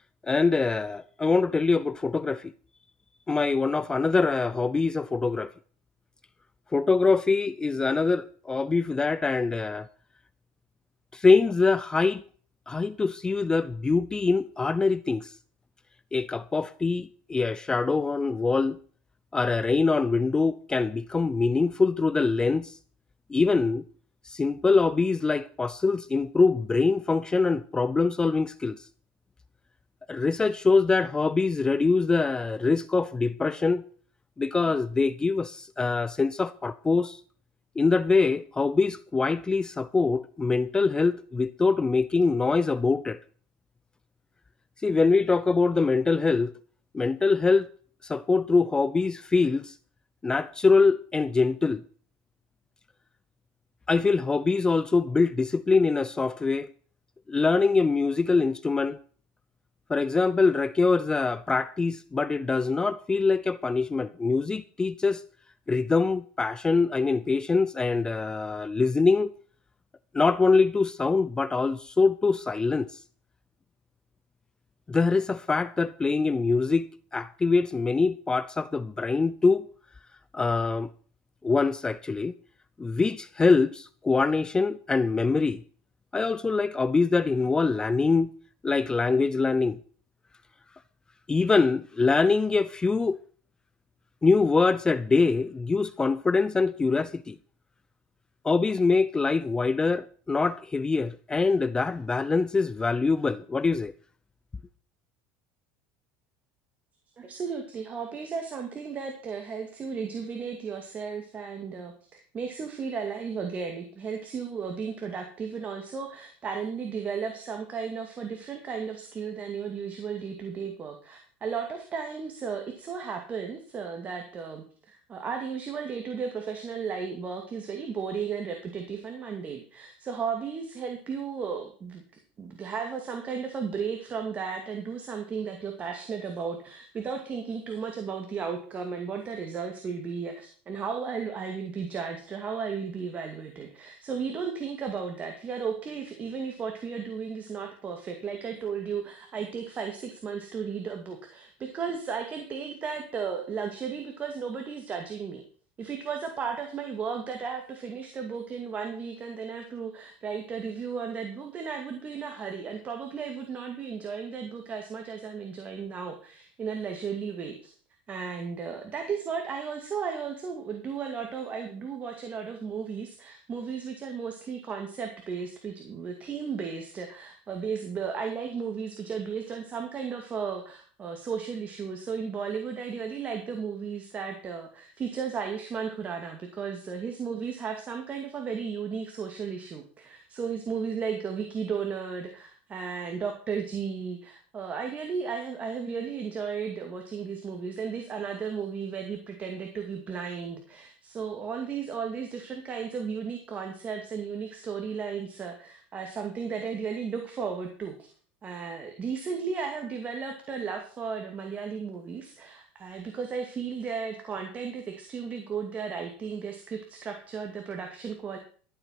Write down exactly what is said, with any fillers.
And uh, I want to tell you about photography. My one of another uh, hobby is a photography. Photography is another hobby for that, and uh, trains the high high to see the beauty in ordinary things. A cup of tea, a shadow on wall, or a rain on window can become meaningful through the lens. Even simple hobbies like puzzles improve brain function and problem solving skills. Research shows that hobbies reduce the risk of depression because they give us a sense of purpose. In that way, hobbies quietly support mental health without making noise about it. See, when we talk about the mental health, mental health support through hobbies feels natural and gentle. I feel hobbies also build discipline in a soft way. Learning a musical instrument, for example, requires a practice, but it does not feel like a punishment. Music teaches rhythm, passion, I mean patience, and uh, listening not only to sound but also to silence. There is a fact that playing a music activates many parts of the brain too um, once actually, which helps coordination and memory. I also like hobbies that involve learning, like language learning. Even learning a few new words a day gives confidence and curiosity. Hobbies make life wider, not heavier, and that balance is valuable. What do you say? Absolutely. Hobbies are something that uh, helps you rejuvenate yourself and uh, makes you feel alive again. It helps you uh, being productive and also apparently develop some kind of a different kind of skill than your usual day-to-day work. A lot of times, uh, it so happens uh, that um uh, our usual day-to-day professional life work is very boring and repetitive and mundane. So hobbies help you uh, g- have a, some kind of a break from that and do something that you're passionate about without thinking too much about the outcome and what the results will be and how I'll, I will be judged or how I will be evaluated. So we don't think about that. We are okay if even if what we are doing is not perfect. Like I told you, I take five, six months to read a book because I can take that uh, luxury because nobody is judging me. If it was a part of my work that I have to finish the book in one week and then I have to write a review on that book, then I would be in a hurry and probably I would not be enjoying that book as much as I'm enjoying now in a leisurely way. And uh, that is what i also i also do a lot of I do watch a lot of movies movies which are mostly concept based, which theme based uh, based uh, I like movies which are based on some kind of uh, uh, social issues. So in Bollywood I really like the movies that uh, features Ayushman Khurrana because uh, his movies have some kind of a very unique social issue. So his movies like uh, Vicky Donor and Doctor G, uh, I really, I have, I have really enjoyed watching these movies. And this another movie where he pretended to be blind. So all these, all these different kinds of unique concepts and unique storylines uh, are something that I really look forward to. Uh, recently, I have developed a love for Malayali movies. Uh, because I feel their content is extremely good, their writing, their script structure, the production quality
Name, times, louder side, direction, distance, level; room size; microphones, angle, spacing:
voice 1, 0.3-2.5 3.3-5.5 6.7-9.9 11.1-12.2 12.7-15.3 16.1-18.8 19.3-22.7 23.3-23.8 24.3-28.7 30.1-33.8 34.4-37.2 37.8-43.2 44.8-46.5 46.9-47.7 48.0-49.7 50.2-51.8 53.9-56.7 57.3-59.0 59.9-65.2 65.7-69.3 70.1-73.0 74.9-79.6 80.3-80.9 81.4-82.3 82.8-85.6 86.1-88.3 88.6-89.8 91.3-93.2 94.2-97.4 98.4-103.9, left 4 dB, 15° left, 0.5 m, -24 dB
voice 2, 107.2-132.0 132.4-155.4 155.8-167.7 168.1-208.1 208.4-218.4, right 6 dB, 30° right, 2.5 m, -34 dB
14.0 x 8.0 x 5.9 m
supercardioid pair, 120°, 5 cm